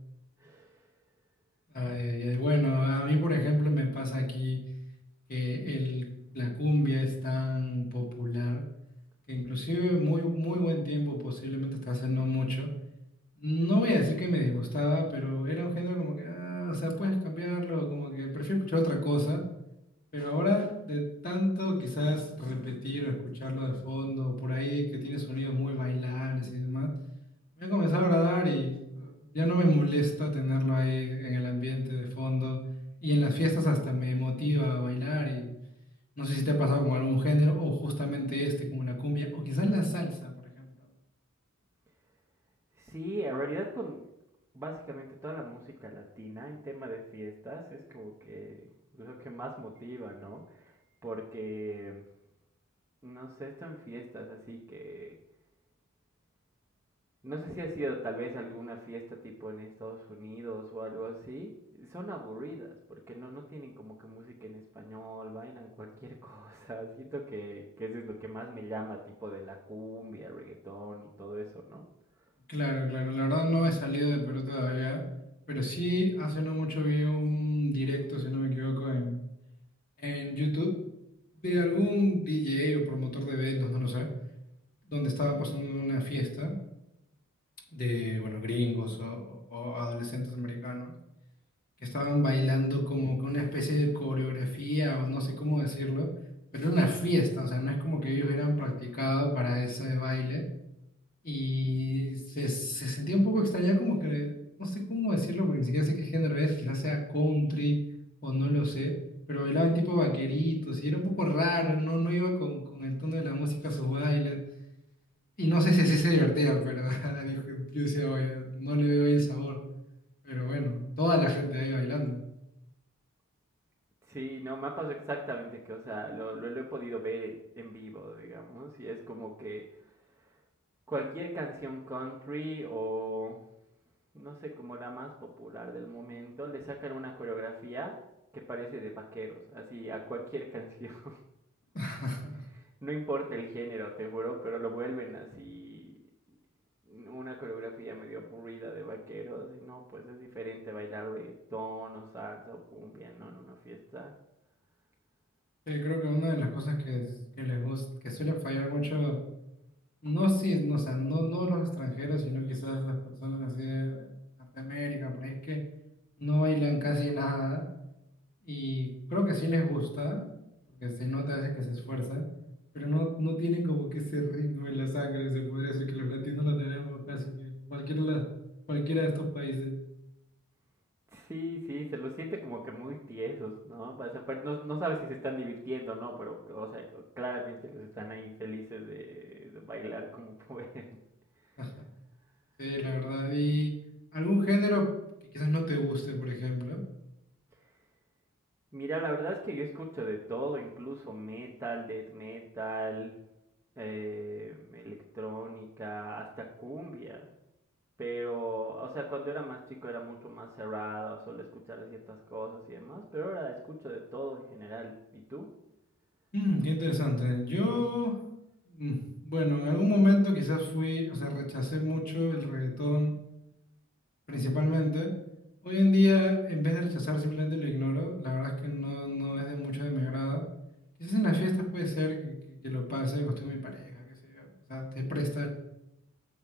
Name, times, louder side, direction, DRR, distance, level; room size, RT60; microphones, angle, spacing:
voice 1, 0.4-0.8 42.8-44.1 44.5-52.0 53.0-55.1 57.2-71.8 74.7-74.8 81.6-81.9 124.0-129.6 130.2-130.3 130.9-133.4 134.1-138.0 138.3-141.2 142.5-145.9 146.9-154.1 181.1-190.9 198.7-203.2 203.8-207.3 208.0-215.5, right 1 dB, 10° right, -2 dB, 0.6 m, -39 dB
voice 2, 1.7-4.6 5.3-6.1 6.3-8.6 9.3-12.7 13.4-19.4 20.1-26.9 27.6-32.6 33.0-35.5 36.2-40.7 72.5-75.0 75.5-79.2 80.0-80.7 81.4-84.1 84.9-86.6 87.7-90.9 91.8-96.1 96.5-100.4 101.2-107.8 108.2-108.9 109.3-114.4 115.4-119.6 120.2-122.2 141.7-142.4 155.7-157.1 157.4-159.2 160.0-164.1 164.5-165.6 166.2-167.6 168.4-170.3 170.8-172.2 172.7-178.2 178.7-179.7 191.6-191.8 192.6-193.7 194.1-194.9 195.3-196.8 216.3-218.2 218.7-219.0 219.2-223.1 224.3-225.1 225.6-230.4 231.0-235.5, left 1 dB, 40° left, -1 dB, 1.6 m, -29 dB
6.9 x 5.2 x 4.7 m, 0.87 s
head